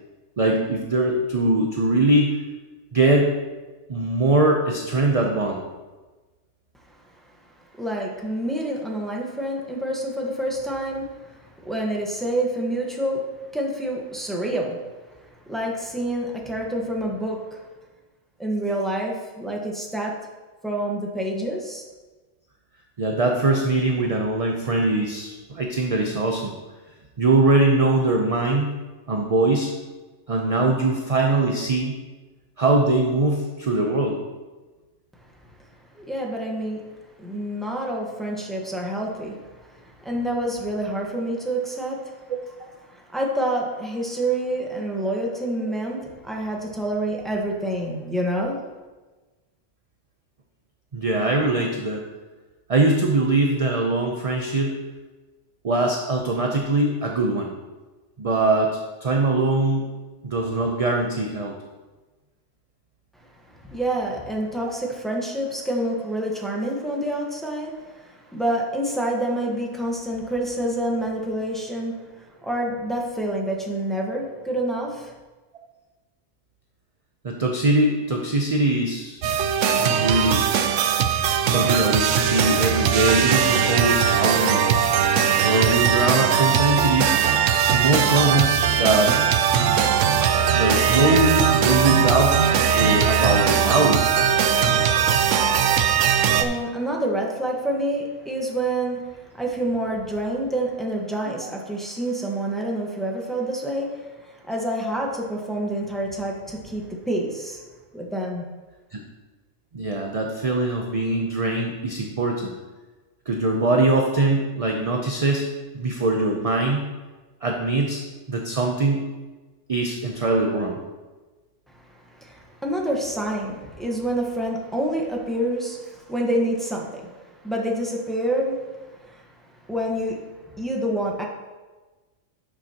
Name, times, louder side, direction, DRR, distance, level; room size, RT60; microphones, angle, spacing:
voice 1, 0.4-2.4 2.9-3.3 3.9-5.6 23.0-26.5 27.2-28.7 29.1-29.7 30.3-31.9 32.6-34.2 42.3-42.7 45.6-45.7 50.9-52.0 52.7-54.7 55.6-57.6 58.2-59.9 60.2-61.6 77.2-79.2 79.8-80.5 81.5-84.8 85.4-87.2 87.6-89.2 90.5-92.4 92.7-94.1 101.3-101.5 108.9-109.0 109.7-112.5 113.3-115.5 115.7-116.9 117.4-118.0 118.3-119.1 119.7-120.8, right 2 dB, 35° right, 1 dB, 0.6 m, -22 dB
voice 2, 7.8-14.8 15.5-17.6 18.4-20.1 20.6-21.8 35.9-36.9 37.2-42.2 42.8-48.6 63.5-75.1 96.4-107.6 107.9-108.4 121.7-129.3 129.7-130.2 130.5-131.2, right 1 dB, ahead, -2 dB, 1.2 m, -27 dB
sound 1, 79.2-96.4, right 8 dB, 85° right, 1.0 m, -20 dB
sound 2, 84.7-86.5 87.2-89.0 89.7-93.9, right 1 dB, 65° left, 1.8 m, -39 dB
11.0 x 6.4 x 2.9 m, 1.2 s
omnidirectional pair, 1.2 m